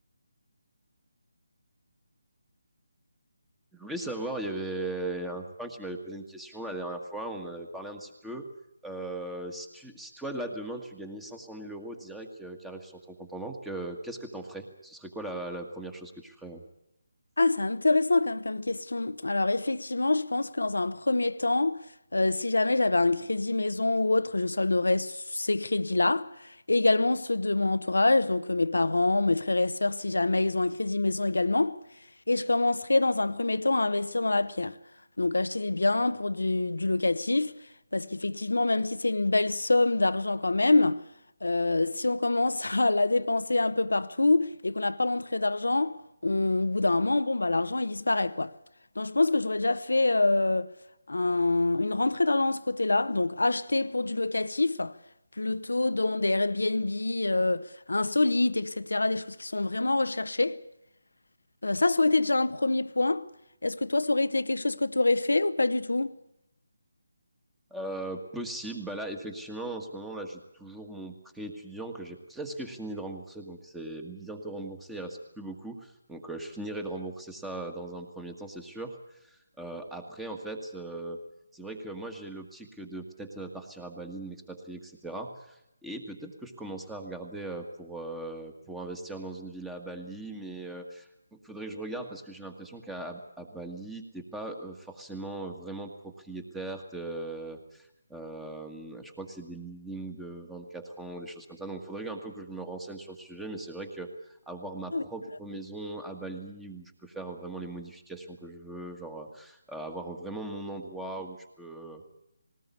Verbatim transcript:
Je voulais savoir, il y avait un copain qui m'avait posé une question la dernière fois, on en avait parlé un petit peu. Euh, si tu, si toi, là, demain, tu gagnais cinq cent mille euros direct euh, qui arrivent sur ton compte en banque, que- qu'est-ce que t'en ferais? Ce serait quoi la, la première chose que tu ferais? Ouais. Ah, c'est intéressant quand même comme question. Alors effectivement, je pense que dans un premier temps, euh, si jamais j'avais un crédit maison ou autre, je solderais ces crédits-là. Et également ceux de mon entourage, donc euh, mes parents, mes frères et sœurs, si jamais ils ont un crédit maison également. Et je commencerai dans un premier temps à investir dans la pierre. Donc acheter des biens pour du, du locatif. Parce qu'effectivement, même si c'est une belle somme d'argent quand même, euh, si on commence à la dépenser un peu partout et qu'on n'a pas l'entrée d'argent, on- au bout d'un moment, bon, bah, l'argent, il disparaît, quoi. Donc, je pense que j'aurais déjà fait euh, un- une rentrée d'argent de ce côté-là. Donc, acheter pour du locatif, plutôt dans des Airbnb euh, insolites, et cetera, des choses qui sont vraiment recherchées. Euh, ça, ça aurait été déjà un premier point. Est-ce que toi, ça aurait été quelque chose que tu aurais fait ou pas du tout? Euh, possible. Bah là, effectivement, en ce moment, là, j'ai toujours mon prêt étudiant que j'ai presque fini de rembourser, donc c'est bientôt remboursé, il reste plus beaucoup. Donc, euh, je finirai de rembourser ça dans un premier temps, c'est sûr. Euh, après, en fait, euh, c'est vrai que moi, j'ai l'optique de peut-être partir à Bali, de m'expatrier, et cetera. Et peut-être que je commencerai à regarder euh, pour euh, pour investir dans une villa à Bali, mais euh, faudrait que je regarde parce que j'ai l'impression qu'à à Bali, t'es pas euh, forcément vraiment propriétaire. t'es, Euh, euh, je crois que c'est des leasings de vingt-quatre ans ou des choses comme ça. Donc, faudrait un peu que je me renseigne sur le sujet, mais c'est vrai que avoir ma propre maison à Bali où je peux faire vraiment les modifications que je veux, genre euh, avoir vraiment mon endroit où je peux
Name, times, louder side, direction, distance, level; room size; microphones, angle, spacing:
voice 1, 3.7-8.4 8.8-16.6 67.7-81.2 81.5-112.0, right 2 dB, 5° right, 1.7 m, -39 dB
voice 2, 17.4-21.8 22.1-31.8 32.3-34.8 35.2-37.5 37.9-41.0 41.4-48.5 49.0-50.7 51.1-55.0 55.4-60.6 61.6-63.3 63.6-66.2 104.9-105.1, left 2 dB, 80° left, 0.9 m, -26 dB
20.0 x 18.5 x 8.3 m
figure-of-eight pair, 155°, 0 cm